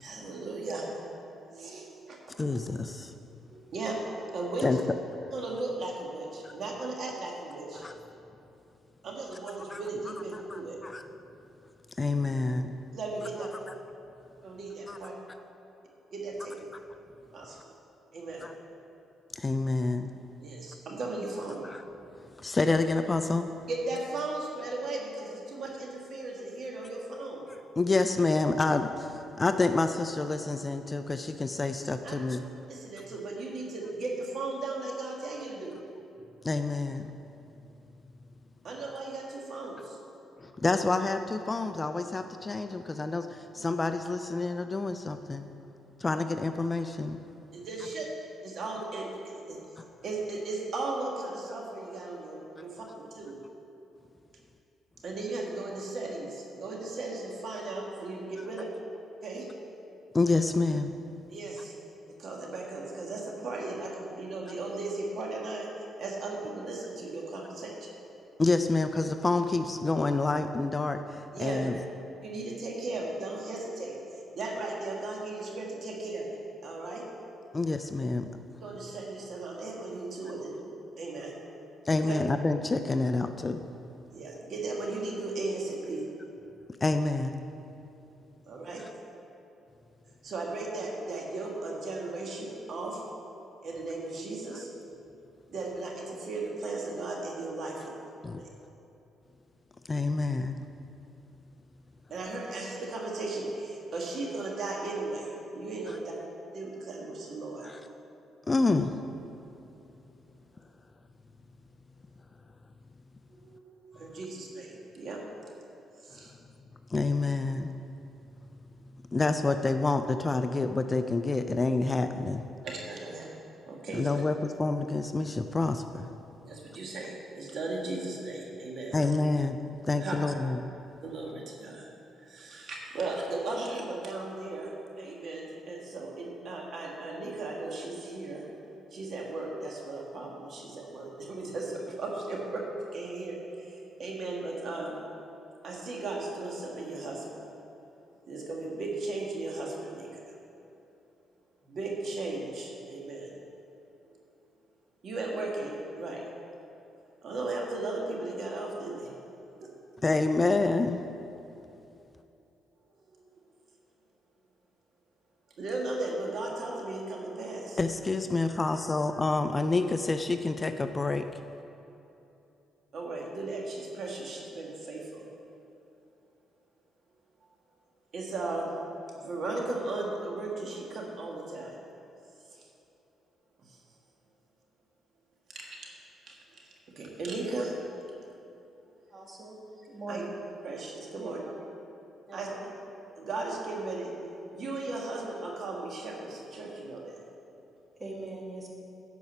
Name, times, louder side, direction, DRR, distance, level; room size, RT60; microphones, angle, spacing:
voice 1, 0.0-2.4 3.5-4.0 4.3-4.7 5.3-7.8 9.0-10.8 12.9-13.5 14.4-15.1 16.1-16.5 17.3-17.7 18.1-18.5 20.4-21.7 23.7-27.5 32.0-32.2 32.7-35.8 38.6-40.0 47.5-48.1 48.4-49.6 50.0-53.4 55.0-58.7 59.2-59.5 61.3-61.7 62.2-67.7 71.3-71.7 72.2-73.9 74.3-77.0 78.6-80.5 81.0-81.3 82.1-82.2 84.1-86.0 88.5-88.8 90.2-93.0 93.6-94.7 95.5-97.9 98.4-98.5 102.1-106.1 106.5-107.7 113.3-115.2 116.0-116.3 122.6-123.3 123.7-124.1 126.5-129.0 130.0-130.2 131.0-131.9 132.2-138.5 138.9-142.7 142.9-145.0 145.6-147.4 148.3-150.2 151.7-153.3 155.0-156.2 157.2-159.1 159.6-159.7 163.1-163.4 165.6-167.8 172.9-175.2 178.1-178.7 179.2-181.8 182.5-182.7 183.6-183.8 185.6-185.9 186.3-186.7 186.9-187.7 190.1-190.2 190.6-191.4 192.3-192.5 193.2-194.1 194.5-197.2, right 2 dB, 60° right, -1 dB, 1.9 m, -36 dB
voice 2, 2.4-3.1 4.6-4.8 7.8-7.9 9.7-9.8 10.5-11.0 12.0-12.7 14.9-15.0 18.4-18.5 19.3-20.1 21.6-21.8 22.4-23.5 27.8-32.4 36.4-37.1 40.4-45.5 46.0-47.2 60.1-60.9 68.4-71.8 77.5-78.3 81.9-83.6 86.8-87.4 94.5-94.6 98.2-98.4 99.9-100.6 105.9-106.0 107.6-107.8 108.5-109.0 116.9-117.7 119.1-122.5 123.9-126.1 128.9-129.6 129.8-130.6 160.0-161.0 167.8-171.3, left 3 dB, 25° left, 8 dB, 0.4 m, -28 dB
voice 3, 189.1-190.4 191.2-191.5 192.3-192.7 198.0-198.7, right 2 dB, 30° right, -2 dB, 2.1 m, -42 dB
10.5 x 5.4 x 6.9 m, 2.9 s
cardioid pair, 90°, 0 cm